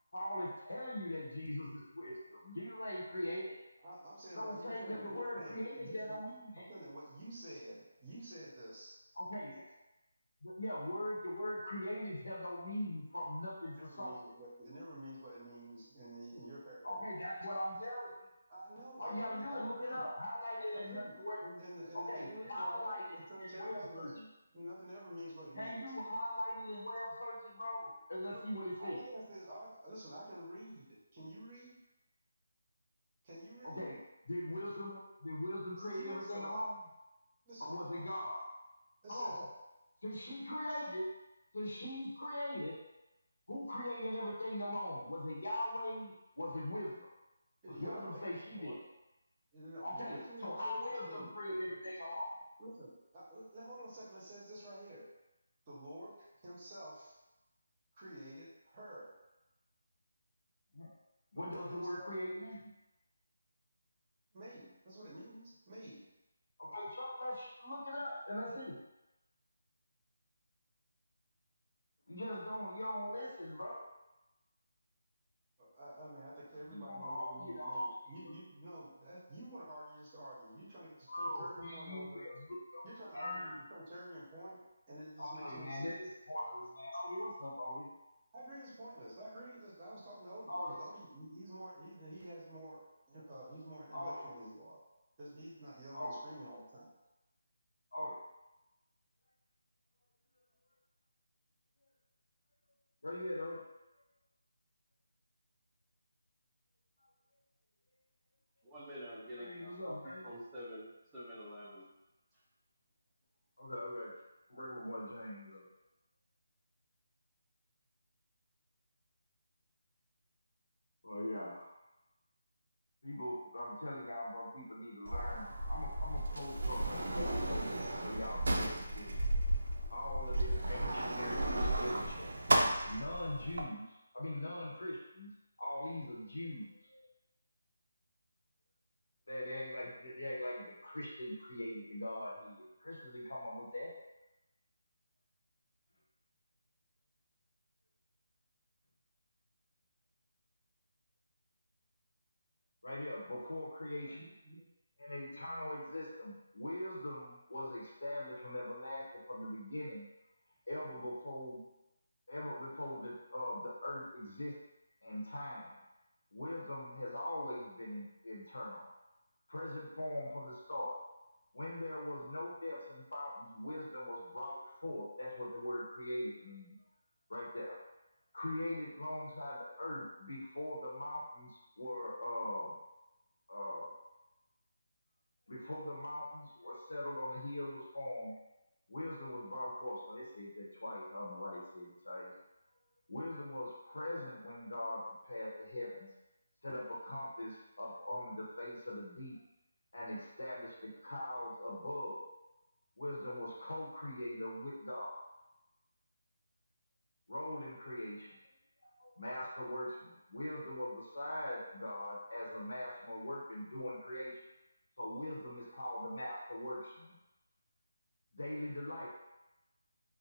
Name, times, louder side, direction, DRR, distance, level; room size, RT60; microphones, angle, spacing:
voice 1, 0.1-3.6 4.3-6.7 9.2-9.7 10.4-14.1 16.8-18.2 19.0-21.4 21.9-24.1 25.5-29.0 33.6-34.0 34.3-36.8 37.6-38.6 39.1-39.5 40.0-41.1 41.5-42.8 43.5-47.1 47.7-48.8 49.8-52.4 60.7-60.9 61.3-62.7 66.6-68.8 72.1-73.8 76.6-77.9 81.1-82.8 83.1-83.6 85.2-87.9 90.5-90.9 93.9-94.3 95.9-96.2 97.9-98.2 103.0-103.6 109.3-110.3 113.6-114.2 114.5-115.6 121.0-121.7 123.0-127.7 128.0-129.1 129.9-132.3 132.9-135.3 135.6-137.1 139.3-143.9 152.8-154.2 155.0-160.1 160.7-161.6 162.3-164.5 165.0-165.8 166.3-168.9 169.5-171.0 171.5-176.8 177.3-177.8 178.3-182.8 183.5-183.9 185.5-188.4 188.9-192.3 193.1-196.1 196.6-199.4 199.9-202.3 203.0-205.2 207.3-208.4 209.0-214.4 215.0-217.2 218.3-219.1, left 1 dB, 80° left, -4 dB, 0.9 m, -41 dB
voice 2, 3.8-6.2 6.6-8.9 13.8-17.1 18.5-20.1 20.7-25.8 28.3-28.5 28.8-31.7 33.2-33.8 35.8-36.7 37.4-37.7 39.0-39.3 47.6-48.8 49.5-50.8 51.1-51.3 52.6-55.1 55.7-57.1 58.0-59.1 61.4-62.1 64.3-66.1 75.6-82.2 82.8-84.6 84.9-86.0 88.3-92.8 93.1-94.8 95.2-96.9 154.0-154.6, right 1 dB, 25° right, -8 dB, 0.8 m, -50 dB
voice 3, 108.6-111.9, equal, 10° right, -10 dB, 0.5 m, -47 dB
Sliding door, 125.0-133.6, right 1 dB, 70° right, 0.4 m, -34 dB
2.5 x 2.1 x 2.9 m, 0.98 s
figure-of-eight pair, 170°, 0 cm